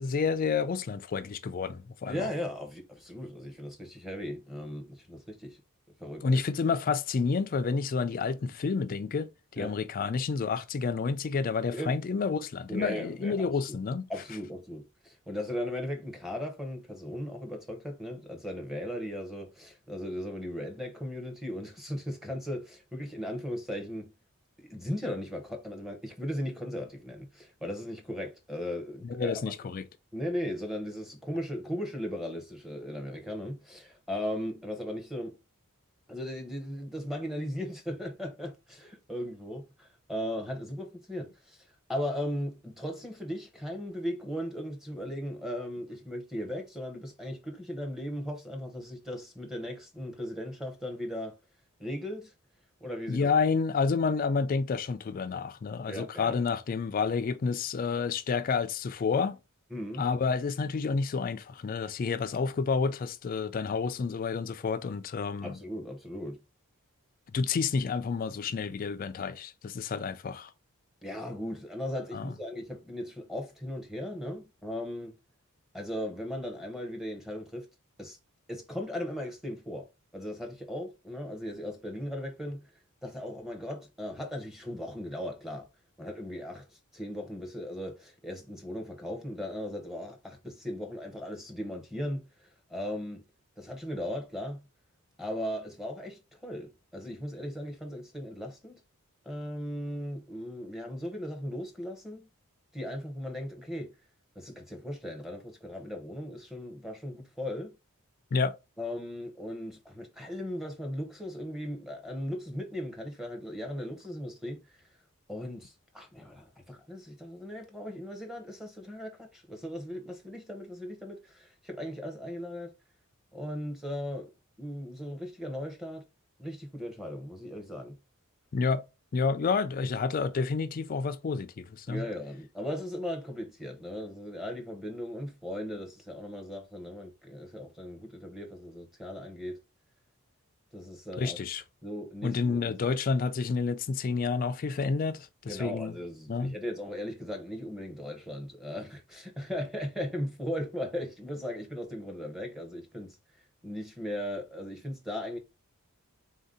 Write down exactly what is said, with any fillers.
sehr, sehr russlandfreundlich geworden auf Ja, einmal. ja, auf, absolut. Also ich finde das richtig heavy. Ähm, ich finde das richtig Und verrückt. ich finde es immer faszinierend, weil wenn ich so an die alten Filme denke, die Ja, amerikanischen, so achtziger, neunziger, da war der ja, Feind immer Russland, immer, ja, ja, immer ja, die Russen, absolut. ne? Absolut, absolut. Und dass er dann im Endeffekt einen Kader von Personen auch überzeugt hat, ne? Als seine Wähler, die ja so, also das ist aber die Redneck-Community und so das Ganze wirklich in Anführungszeichen sind ja noch nicht mal, kon- also man- ich würde sie nicht konservativ nennen, weil das ist nicht korrekt. Äh, Wäre das nicht korrekt. Nee, nee, sondern dieses komische, komische Liberalistische in Amerika, ne? Ähm, was aber nicht so, also die- die- das Marginalisierte irgendwo, äh, hat super funktioniert. Aber ähm, trotzdem für dich kein Beweggrund, irgendwie zu überlegen, ähm, ich möchte hier weg, sondern du bist eigentlich glücklich in deinem Leben, hoffst einfach, dass sich das mit der nächsten Präsidentschaft dann wieder regelt? Oder wie sieht das aus? Jein, also man, man denkt da schon drüber nach, ne? Also Ja, ja. gerade nach dem Wahlergebnis äh, ist stärker als zuvor. Mhm. Aber es ist natürlich auch nicht so einfach, ne? Du hast hierher was aufgebaut, hast äh, dein Haus und so weiter und so fort und ähm, Absolut, absolut. du ziehst nicht einfach mal so schnell wieder über den Teich. Das ist halt einfach. Ja, gut. Andererseits, ich muss Ja. sagen, ich hab, bin jetzt schon oft hin und her, ne? Ähm, also, wenn man dann einmal wieder die Entscheidung trifft, es, es kommt einem immer extrem vor. Also, das hatte ich auch, ne? Als ich jetzt aus Berlin gerade weg bin, dachte auch, oh mein Gott, äh, hat natürlich schon Wochen gedauert, klar. Man hat irgendwie acht, zehn Wochen, bis, also erstens Wohnung verkaufen und dann andererseits aber auch acht bis zehn Wochen einfach alles zu demontieren. Ähm, das hat schon gedauert, klar. Aber es war auch echt toll. Also ich muss ehrlich sagen, ich fand es extrem entlastend. Ähm, wir haben so viele Sachen losgelassen, die einfach, wo man denkt, okay, das kannst du dir vorstellen, dreihundertfünfzig Quadratmeter Wohnung ist schon, war schon gut voll. Ja. Ähm, und auch mit allem, was man Luxus irgendwie an Luxus mitnehmen kann. Ich war halt Jahre in der Luxusindustrie und ach mir war dann einfach alles. Ich dachte, so, nee, brauche ich in Neuseeland, ist das totaler Quatsch. Was, was will, was will ich damit? Was will ich damit? Ich habe eigentlich alles eingelagert und äh, so ein richtiger Neustart, richtig gute Entscheidung, muss ich ehrlich sagen. Ja, ja, ja, ich hatte definitiv auch was Positives, Ja, ne? ja. Aber es ist immer kompliziert, ne? Das sind all die Verbindungen und Freunde, das ist ja auch nochmal eine Sache, ne? Man ist ja auch dann gut etabliert, was das Soziale angeht. Das ist dann auch Richtig. so Und nicht in äh, so. Deutschland hat sich in den letzten zehn Jahren auch viel verändert. Genau, also Deswegen, es- ich ne? hätte jetzt auch ehrlich gesagt nicht unbedingt Deutschland äh, empfohlen, weil ich muss sagen, ich bin aus dem Grunde da weg. Also ich finde es nicht mehr, also ich finde es da eigentlich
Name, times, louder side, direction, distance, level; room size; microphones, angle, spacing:
voice 1, 0.0-2.3 6.2-14.1 29.0-29.9 53.1-59.4 60.0-65.6 67.3-70.5 72.1-72.3 108.3-108.6 128.5-128.8 129.1-132.1 141.2-141.6 142.2-145.9 146.3-146.6, left 5 dB, 40° left, 0.3 m, -29 dB
voice 2, 2.1-5.6 6.0-6.4 9.6-9.8 11.7-12.0 12.7-13.5 14.1-24.1 24.6-29.4 30.1-35.3 36.1-51.4 51.8-52.3 52.8-53.3 55.9-56.4 59.7-60.0 65.4-66.4 71.0-75.1 75.7-77.7 78.0-78.2 78.5-79.9 80.1-82.7 83.0-85.7 86.0-86.6 86.9-92.3 92.7-93.2 93.6-94.7 95.2-98.7 99.3-102.3 102.7-103.9 104.4-107.7 108.8-114.6 115.3-122.7 123.3-124.3 124.6-126.1 126.4-128.0 131.9-139.6 140.7-141.4 141.8-142.7 145.5-153.2 153.6-155.4, left 1 dB, ahead, 0.7 m, -37 dB
3.9 x 2.7 x 3.7 m
head